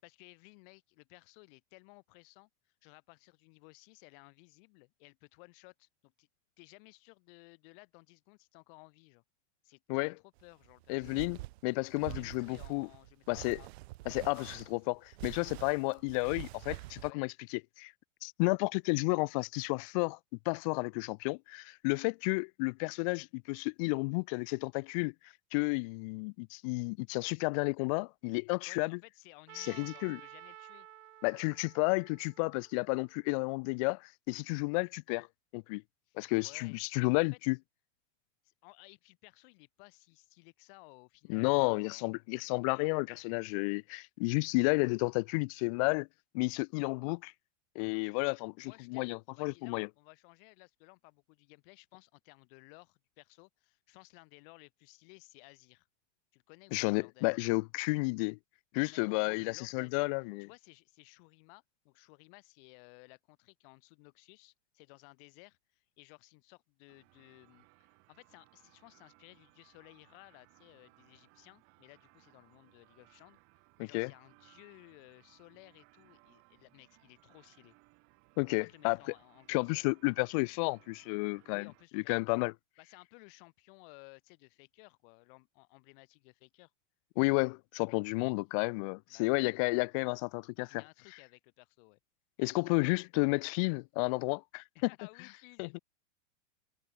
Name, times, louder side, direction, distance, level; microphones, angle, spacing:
voice 1, 0.0-2.5 2.8-6.3 6.6-9.2 9.6-11.1 12.0-13.7 17.0-17.2 28.7-30.9 36.1-36.8 37.1-37.3 38.4-42.2 48.6-49.0 49.4-55.9 56.3-57.5 58.7-60.1 60.4-73.4 73.8-77.7 78.5-79.8 81.5-82.3 82.8-86.7 89.1-89.7 90.7-92.0 94.8-95.8, left 34 dB, 45° left, 3.5 m, -58 dB
sound 1, 10.4-17.1, right 19 dB, 55° right, 3.4 m, -46 dB
voice 2, 10.9-12.9 13.3-13.6 14.1-17.9 18.2-20.2 20.5-25.1 25.5-29.0 29.6-30.2 31.2-35.3 35.5-35.8 36.2-37.6 41.3-46.1 46.3-47.3 47.8-49.9 56.7-58.4 58.7-60.5 73.8-74.1 78.4-79.0 79.5-81.7 81.9-82.5 87.2-90.8 92.4-94.9 95.6-95.7, left 30 dB, 30° left, 0.4 m, -32 dB
Trumpet, 29.5-33.5, right 13 dB, 85° right, 4.1 m, -53 dB
sound 2, 66.9-81.9, right 30 dB, 40° right, 4.8 m, -65 dB
supercardioid pair, 155°, 37 cm